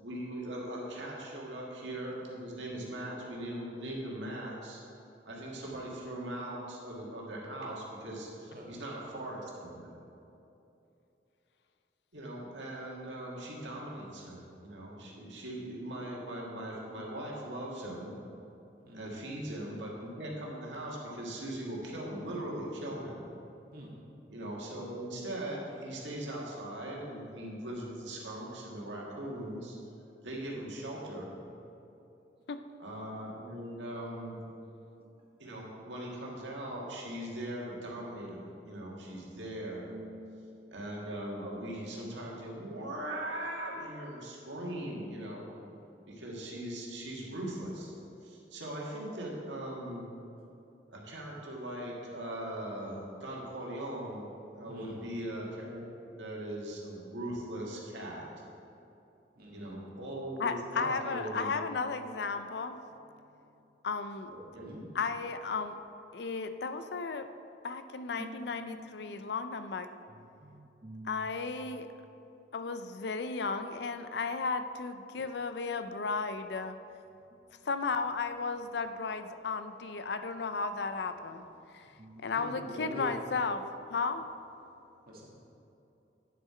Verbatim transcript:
we, we a, a cat showed up here. His name is Max. We named named him Max. I think somebody threw him out of, of their house because he's not a forest cat, you know. And um, she dominates him. You know, she she my my my my wife loves him and Mm-hmm. feeds him, but he can't come in the house because Susie will kill him, literally kill him. Hmm. You know, so instead he stays outside and he lives with the skunks and the raccoons. They give him shelter. Uh, and um, you know, when he comes out, she's there to dominate him. You know, she's there, and uh, we sometimes hear "Wah!" we hear him scream. You know, because she's she's ruthless. So I think that um, a character like uh, Don Corleone uh, would Hmm. be a character that is a ruthless cat. You Hmm. know, all the I, way I up have a I to have another example. Um, okay. I um, it, that was a back in nineteen ninety-three, long time back. I I was very young and I had to give away a bride. Uh, Somehow I was that bride's auntie. I don't know how that happened. And I was a kid myself, huh? Listen.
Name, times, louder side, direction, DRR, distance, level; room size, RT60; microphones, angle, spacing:
voice 1, 0.0-4.8 5.3-9.9 12.1-18.2 18.9-23.3 24.3-29.8 30.2-31.3 32.8-34.4 35.4-39.8 40.7-45.4 46.1-47.9 48.2-50.1 50.9-55.9 56.2-58.2 59.5-61.6 64.5-64.9, right 1 dB, 85° right, -3 dB, 1.9 m, -40 dB
voice 2, 39.9-40.7 50.4-50.6 62.6-62.7 62.9-63.1 68.2-69.3 70.1-71.3 75.1-75.3 77.3-77.4 81.3-81.4 82.0-82.3, right 1 dB, 30° right, 0 dB, 0.6 m, -50 dB
voice 3, 54.7-55.1 59.4-59.8 64.3-64.8 82.4-83.1 85.1-85.3, equal, 55° right, -3 dB, 1.9 m, -46 dB
voice 4, 60.4-62.8 63.8-64.3 64.9-65.8 66.1-67.3 67.6-69.9 71.0-71.9 72.5-76.8 77.7-81.5 81.7-81.9 82.2-84.3, left 4 dB, 65° left, 9 dB, 0.5 m, -34 dB
9.3 x 7.4 x 4.4 m, 2.8 s
head